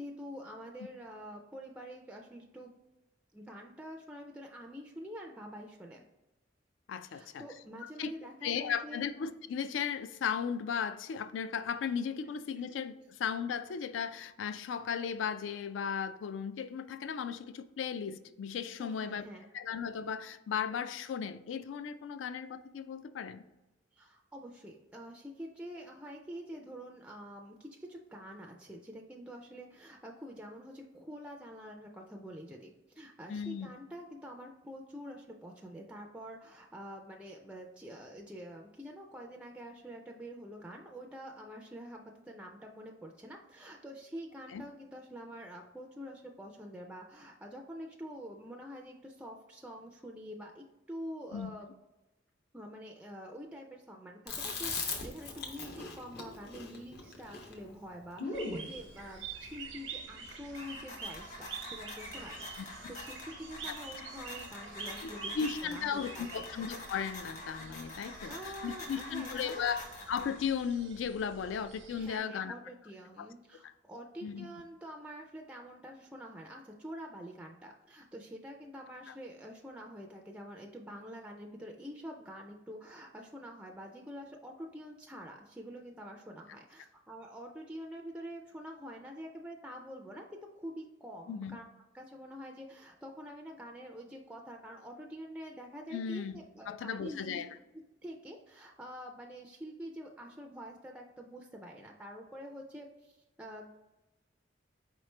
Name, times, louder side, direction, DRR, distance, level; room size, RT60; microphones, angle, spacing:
voice 1, 0.0-2.7 3.3-6.0 7.0-9.0 12.6-12.7 18.8-19.5 24.0-51.7 52.5-66.5 68.2-69.9 72.0-90.3 90.6-91.6 91.9-97.5 98.0-103.8, equal, 5° right, 2 dB, 0.3 m, -47 dB
voice 2, 6.9-7.4 7.8-8.1 8.4-19.2 19.5-23.4 33.3-33.7 44.5-44.6 51.3-51.5 62.8-62.9 63.7-63.8 65.0-68.3 68.6-69.8 70.1-72.5 73.2-73.3 74.2-74.5 79.1-79.2 91.3-91.6 95.9-96.4 96.7-97.5, left 7 dB, 80° left, 12 dB, 0.3 m, -36 dB
Chewing mastication, 54.3-58.7, left 3 dB, 60° left, 0.8 m, -39 dB
sound 1, 58.3-72.2, right 5 dB, 90° right, 0.9 m, -47 dB
sound 2, 60.1-70.7, left 2 dB, 45° left, 1.0 m, -47 dB
4.8 x 3.1 x 3.2 m, 1.0 s
head